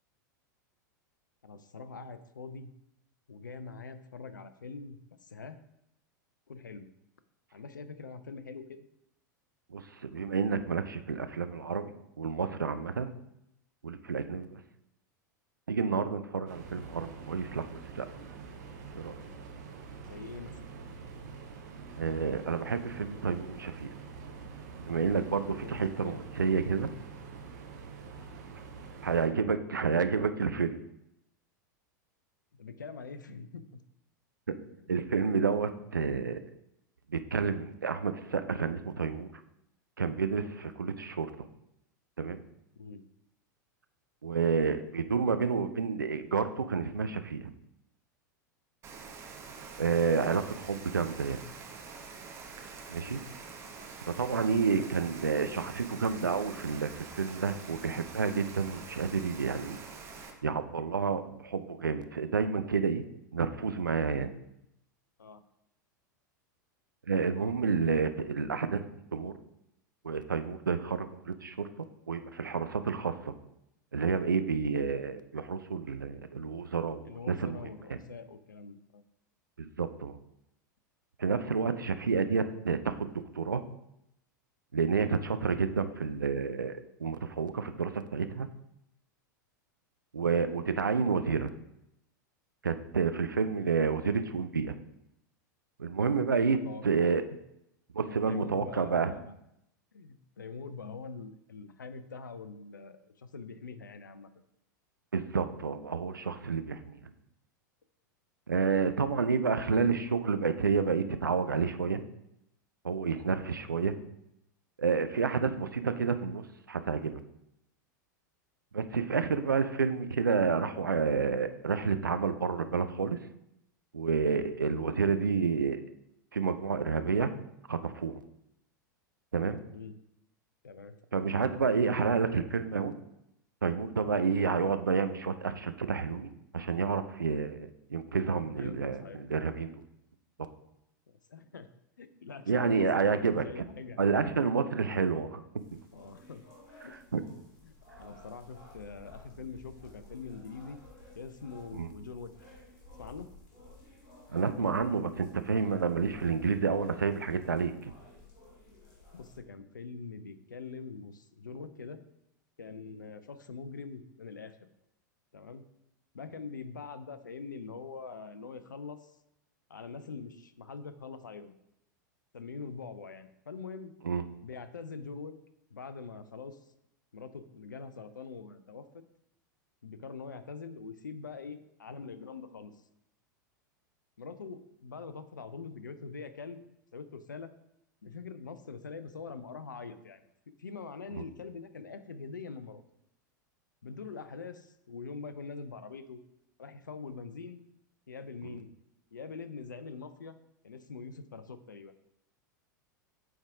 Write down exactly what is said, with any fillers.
انا الصراحه قاعد فاضي وجاي معايا اتفرج على فيلم، بس ها يكون حلو. ما عندكش اي فكره عن فيلم حلو كده؟ بص، بما انك مالكش في الافلام العربي والمصري عامه وليك في الاجنبي بس، تيجي النهارده نتفرج على فيلم عربي كويس لاحمد السقا. ايه رايك؟ زي ايه مثلا؟ آه انا بحب فيلم تيمور وشفيقة. بما انك برضه فيك حته رومانسيه كده، هيعجبك هيعجبك الفيلم. انت بتتكلم عن ايه الفيلم؟ الفيلم دوت آه بيتكلم إن احمد السقا كان اسمه تيمور، كان بيدرس في كليه الشرطه. تمام. مم. وبيدور ما بينه وبين جارته كان اسمها شفيقة. آه علاقة حب جامدة يعني. ماشي. فطبعا ايه كان شخصيته جامدة أوي في ال- في الفيلم ده، وبيحبها جدا ومش قادر ي- يعني يعبر لها حبه جامد، دايما كده ايه نرفوز معاها يعني. اه. آه المهم ال- الأحداث تمر، وتيمور ده يتخرج من كلية الشرطة ويبقى في الحراسات الخاصة، اللي هي ايه بي- بيحرسوا ال- الوزراء والناس الوزراء المهمة يعني. والرؤساء والكلام ده آه. بالظبط اه. في نفس الوقت شفيقة ديت تاخد دكتوراه، لأن هي كانت شاطرة جدا في ال- ومتفوقة في الدراسة بتاعتها، و- وتتعين وزيرة. كانت في الفيلم وزيرة شؤون بيئة. المهم بقى إيه اه. ت- بص بقى تيمور المتوقع بقى. بقى تيمور بقى هو ال- الحامي بتاعها او ال- الشخص اللي بيحميها يعني عامه. بالظبط اه، هو الشخص اللي بيحميها. آه طبعا إيه بقى خلال الشغل بقت هي بقى إيه تتعوج عليه شوية، هو يتنرفز شوية. آه في أحداث بسيطة كده في النص هتعجبك. بس في اخر بقى الفيلم كده راحوا آه، رحلة عمل بره البلد خالص، والوزيرة دي في مجموعة إرهابية خطفوه. تمام. مم. تمام. فمش عايز بقى ايه احرق لك الفيلم قوي. تيمور ده بقى ايه هيقعد بقى يعمل شوية اكشن كده حلوين عشان يعرف ي- ينقذها من ال- ينقذها من يعني. الإرهابيين دول. بالظبط. بس الاكشن يعني المصري ما فيهوش اي هيعجبك حاجه. الاكشن المصري الحلو. اه. انا بصراحه شفت آه، اخر فيلم شفته كان فيلم انجليزي اسمه مم. جون ويك. تسمع عنه؟ انا اسمع عنه، بس انت فاهم انا ماليش في الانجليزي قوي، انا سايب الحاجات دي عليك. بص، كان فيلم بيتكلم. بص، جون ويك كده كان آه، شخص مجرم من الاخر. تمام. بقى كان بيتبعت بقى، فاهمني، اللي هو ان هو يخلص على الناس اللي مش ما حدش بيخلص عليهم، مسمينه البعبع يعني. فالمهم مم. بيعتزل جون ويك بعد ما خلاص مراته جالها سرطان وتوفت. بيقرر ان هو يعتزل ويسيب بقى ايه عالم الاجرام ده خالص. مراته بعد ما توفت على طول جابت له هديه كلب، سابت له رساله. مش فاكر نص الرساله ايه، بس هو لما قراها عيط يعني، في- فيما معناه ان مم. الكلب ده كان اخر هديه من مراته. بتدور الاحداث، ويوم بقى يكون نازل بعربيته رايح يفول بنزين، يقابل مين؟ يقابل ابن زعيم المافيا كان اسمه يوسف تراسوف تقريبا.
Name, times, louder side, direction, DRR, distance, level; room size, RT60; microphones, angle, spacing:
voice 1, 1.4-2.7 3.3-5.0 5.3-5.6 6.5-6.9 7.5-8.9 20.0-20.5 25.5-26.2 28.2-28.3 32.5-33.8 34.8-34.9 40.3-40.5 42.8-43.0 53.0-53.2 65.2-65.4 76.1-76.2 77.0-79.0 96.3-97.4 98.1-99.3 99.9-104.3 124.2-124.4 129.7-129.9 130.6-130.9 138.6-139.4 141.3-141.7 142.0-144.0 145.9-146.4 146.8-146.9 147.6-147.7 148.0-150.8 151.2-152.3 153.0-153.3 159.1-162.0 162.6-164.7 165.3-165.6 166.1-169.1 169.7-171.5 172.3-173.9 174.4-175.3 175.7-176.6 177.1-179.0 179.8-182.7 184.2-186.6 186.9-187.5 188.0-190.2 190.6-192.8 193.8-196.2 196.6-197.6 198.1-198.7 199.1-200.4 200.6-201.9, left 5 dB, 75° left, 12 dB, 0.5 m, -44 dB
voice 2, 9.7-13.1 13.8-14.6 15.7-18.1 18.9-19.2 21.9-23.9 24.8-26.9 29.0-30.8 34.9-36.4 37.1-39.3 40.0-41.3 42.2-42.4 44.2-47.5 49.8-51.4 52.9-53.2 54.1-59.8 60.4-63.0 63.3-64.3 67.1-68.9 69.1-69.3 70.0-71.7 72.1-73.3 73.9-78.0 79.6-80.2 81.2-83.6 84.7-88.5 90.1-91.5 92.6-94.8 95.8-96.6 96.8-97.2 97.9-99.1 105.1-107.0 108.5-112.0 112.8-113.9 114.8-117.2 118.7-123.2 123.9-125.8 126.3-127.3 127.7-128.2 129.3-129.6 131.1-132.9 133.6-139.7 142.5-143.7 144.0-145.4 147.1-147.2 151.7-151.9 154.3-157.7 174.0-174.2, right 5 dB, 80° right, 10 dB, 0.4 m, -29 dB
sound 1, 16.5-29.3, right 5 dB, 55° right, 1.0 m, -46 dB
Rain, 48.8-60.3, right 5 dB, 25° right, 0.9 m, -46 dB
Mexican federal police hymn on rain, 145.6-159.4, left 2 dB, 50° left, 2.3 m, -55 dB
8.5 x 3.6 x 3.5 m, 0.82 s
figure-of-eight pair, 90°, 10 cm